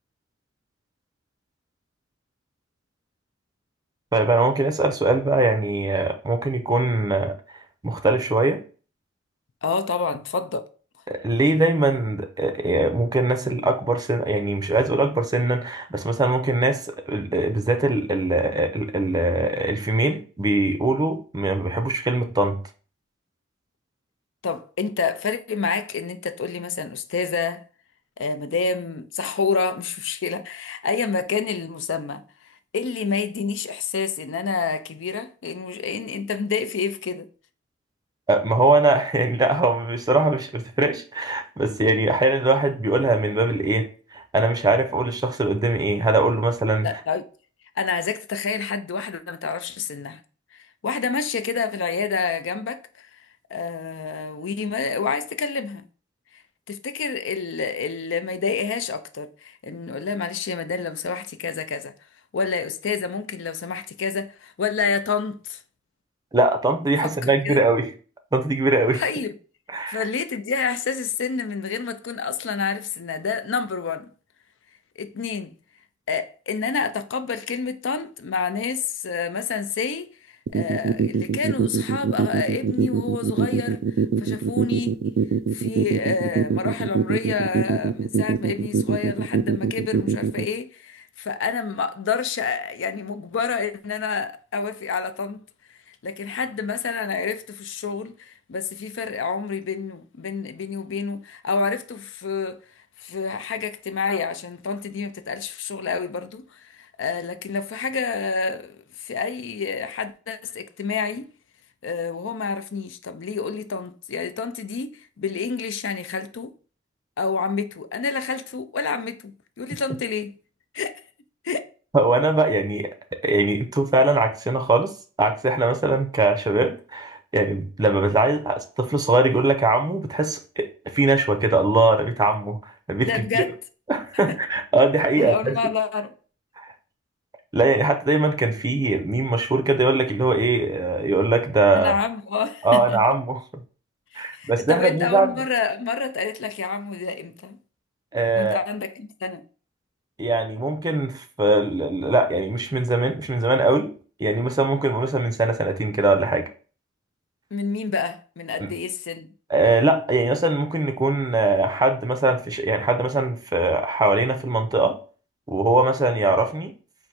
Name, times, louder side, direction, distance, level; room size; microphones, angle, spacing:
voice 1, 4.1-7.4 7.8-8.6 11.1-22.6 38.3-46.9 66.3-67.9 68.3-69.0 69.7-70.0 121.9-122.9 123.2-124.9 125.2-133.4 133.9-135.5 136.6-136.7 137.5-141.9 142.6-143.4 144.1-145.3 148.1-148.6 150.2-153.9 154.2-156.5 159.5-165.0 165.5-166.7, right 2 dB, 20° right, 0.5 m, -21 dB
voice 2, 9.6-10.6 24.4-27.6 28.2-37.3 46.8-47.2 47.8-50.2 50.5-53.2 53.5-55.8 56.7-61.9 62.3-65.6 67.0-67.6 68.9-69.3 69.9-74.1 75.0-75.5 76.1-80.1 80.5-85.1 85.5-95.4 95.9-102.6 103.0-111.3 111.8-116.5 117.2-120.3 120.7-120.9 121.4-121.7 133.0-133.5 134.3-134.4 135.2-136.1 141.7-143.0 144.1-147.6 148.3-149.4 157.5-159.3, left 5 dB, 70° left, 0.5 m, -28 dB
sound 1, 80.5-90.5, right 6 dB, 75° right, 0.3 m, -22 dB
4.5 x 2.6 x 4.1 m
head